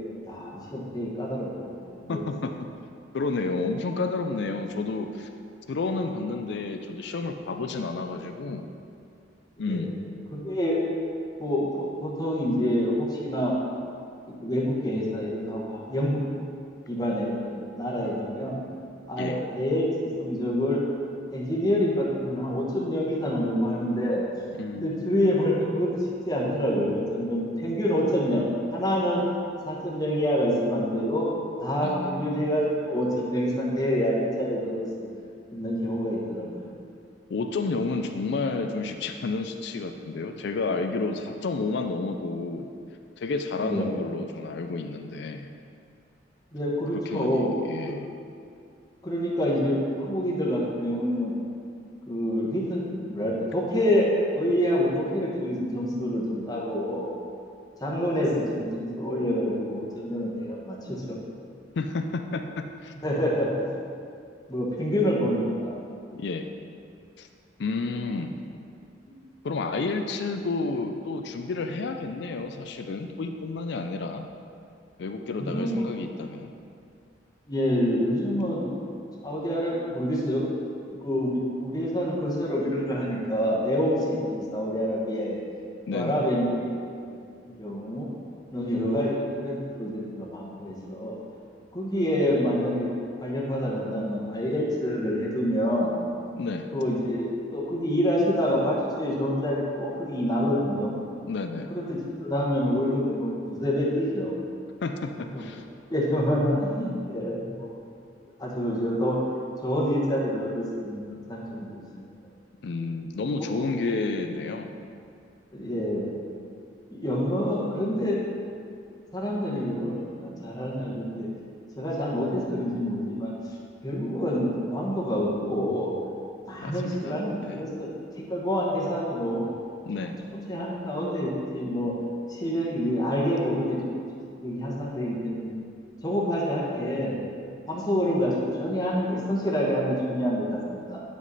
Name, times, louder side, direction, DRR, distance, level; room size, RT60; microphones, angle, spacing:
voice 1, 0.2-2.2 9.6-9.9 10.3-10.8 11.4-13.6 14.4-16.2 16.9-18.6 19.1-20.8 21.3-24.2 24.7-28.5 28.7-29.2 29.7-31.3 31.6-35.1 35.5-36.7 43.6-44.0 46.5-47.5 47.9-48.0 49.0-51.3 52.1-52.8 53.1-54.1 54.3-57.1 57.8-61.2 63.0-63.5 64.5-65.8 75.4-75.9 77.5-78.6 79.2-80.5 81.0-85.4 85.9-86.7 87.1-87.2 87.6-88.1 88.5-91.2 91.7-95.9 96.7-100.9 101.7-104.3 105.3-105.5 105.9-107.7 108.4-109.2 109.6-111.0 111.3-112.1 113.4-113.6 115.5-116.1 116.9-118.2 119.1-121.3 121.8-123.3 123.8-125.9 126.5-127.9 128.3-129.5 130.1-131.9 132.3-134.0 134.4-135.6 136.0-137.2 137.7-141.0, equal, 20° left, -5 dB, 1.0 m, -27 dB
voice 2, 2.1-2.5 3.1-5.3 5.7-8.7 9.6-9.9 19.2-19.4 24.6-25.3 31.8-32.6 37.3-42.7 43.2-45.5 46.9-48.1 61.8-62.9 66.1-66.5 67.2-67.3 67.6-68.4 69.4-74.3 75.0-76.5 85.9-86.3 96.4-96.7 101.3-101.7 104.8-105.6 112.6-114.7 126.6-127.1 127.4-127.7 129.9-130.1, left 3 dB, 65° left, 5 dB, 0.4 m, -31 dB
9.2 x 5.1 x 4.1 m, 2.4 s
head